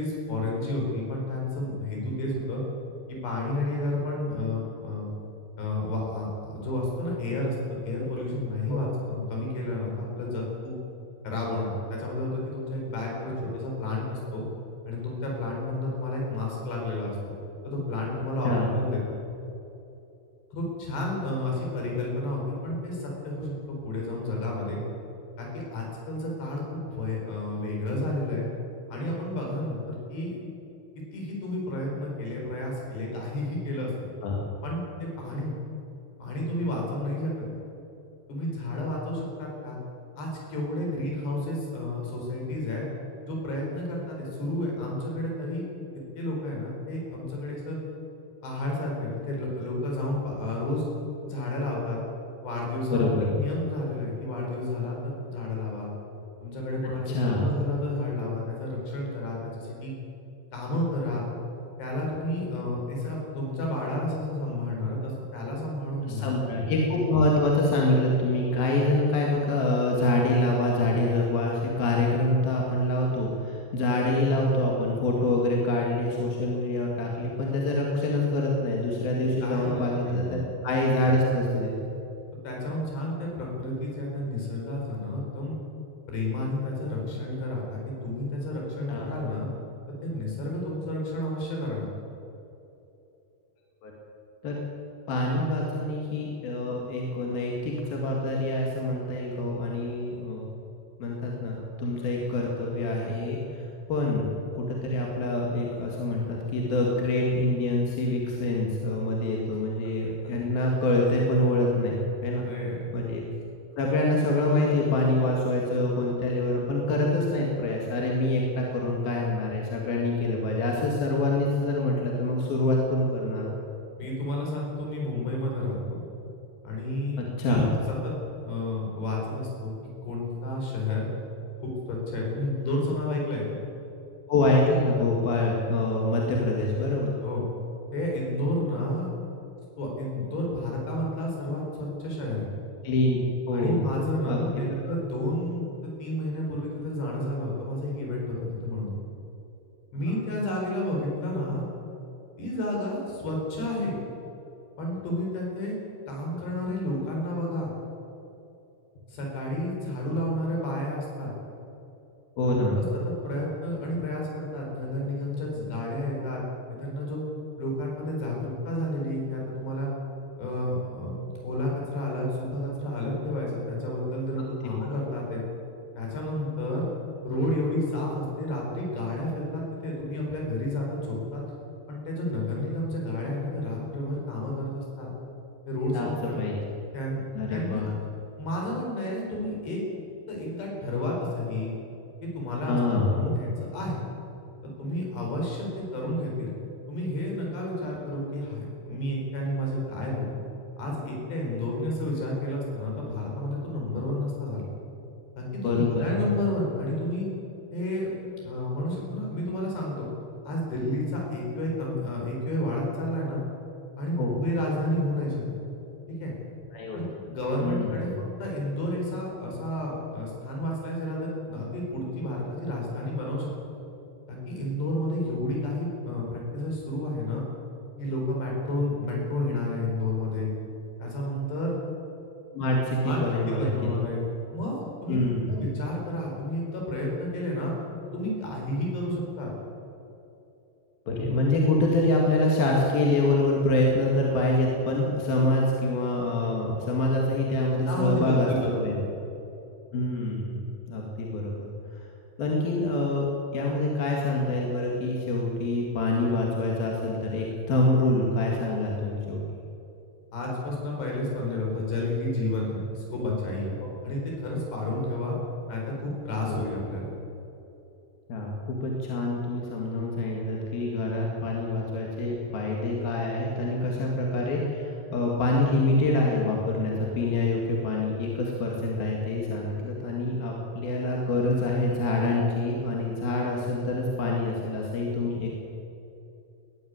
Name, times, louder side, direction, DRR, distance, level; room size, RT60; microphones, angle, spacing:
voice 1, 0.0-2.6 3.1-5.1 5.6-10.8 11.2-14.4 14.9-17.3 17.6-19.0 20.6-24.8 25.4-28.5 28.9-30.4 31.1-33.9 34.6-34.9 35.2-35.5 36.2-37.5 38.3-39.8 40.2-42.9 43.3-45.7 46.2-47.8 48.4-50.8 51.3-52.0 52.4-55.9 56.4-59.9 60.5-61.2 61.8-66.3 79.4-80.5 82.4-85.5 86.1-89.5 90.0-91.9 112.3-112.8 124.0-126.0 126.6-127.7 128.0-128.1 128.4-129.7 130.0-131.1 131.6-133.6 137.2-137.4 137.9-139.1 139.8-142.5 143.5-148.9 149.9-151.7 152.4-154.0 154.8-155.7 156.1-157.7 159.1-161.3 162.4-162.8 163.2-166.4 166.8-167.2 167.6-169.9 170.4-175.4 175.9-176.9 177.2-181.4 181.9-185.1 185.7-186.3 186.9-187.2 187.5-187.9 188.4-189.8 190.3-191.7 192.4-194.0 194.8-196.5 196.9-200.2 200.8-204.7 205.4-207.3 207.7-210.1 210.4-213.4 214.0-215.4 216.2-216.3 216.9-218.1 218.4-223.5 224.3-227.4 228.0-230.5 231.0-231.7 233.0-237.7 238.1-239.5 247.7-249.0 260.3-263.8 264.0-265.4 265.7-267.1, left 1 dB, 90° left, -1 dB, 6.8 m, -31 dB
voice 2, 52.9-53.3 56.8-57.5 66.0-81.9 88.9-89.2 93.8-93.9 94.4-94.6 95.1-100.4 101.0-104.3 104.5-112.5 112.9-113.2 113.8-123.6 127.2-127.7 134.3-137.1 142.8-143.8 144.2-144.5 162.4-162.8 174.4-174.5 185.9-186.6 187.3-187.9 192.7-193.2 205.6-206.3 214.2-214.3 216.7-217.0 217.6-217.9 232.5-233.9 235.1-235.5 241.1-248.9 249.9-252.1 252.4-253.3 253.5-259.4 266.5-266.6 268.3-285.6, left 2 dB, 65° left, -1 dB, 3.9 m, -26 dB
20.5 x 14.5 x 9.7 m, 2.8 s
omnidirectional pair, 4.7 m